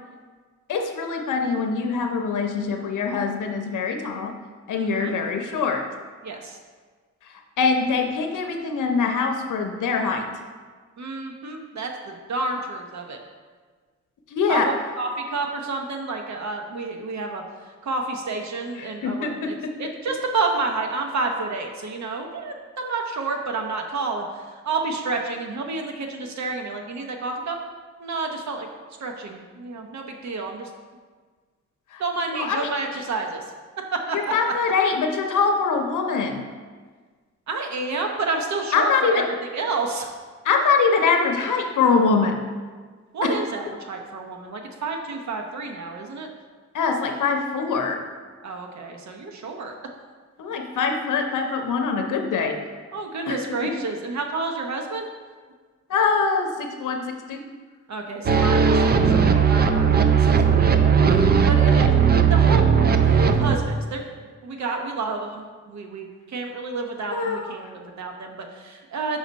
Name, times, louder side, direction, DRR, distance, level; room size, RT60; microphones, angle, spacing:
voice 1, 0.7-4.3 4.7-5.8 7.6-10.2 14.3-14.7 18.8-19.7 31.9-32.0 32.3-32.7 34.1-36.4 38.7-39.2 40.4-42.4 43.2-43.3 46.7-48.0 50.4-52.6 53.3-53.4 55.9-57.4 67.1-67.5, left 5 dB, 85° left, 4 dB, 0.7 m, -23 dB
voice 2, 4.8-5.1 6.2-6.6 11.0-13.2 14.5-19.5 19.8-27.6 28.0-28.7 29.0-30.7 32.0-33.4 33.9-34.5 37.5-40.1 43.1-46.3 48.4-49.7 52.9-55.1 57.9-61.8 62.3-62.7 63.0-69.2, right 3 dB, 65° right, 3 dB, 0.9 m, -30 dB
sound 1, 58.3-63.6, right 6 dB, 35° right, 0.4 m, -17 dB
6.3 x 4.9 x 4.0 m, 1.5 s
wide cardioid pair, 110°, 30 cm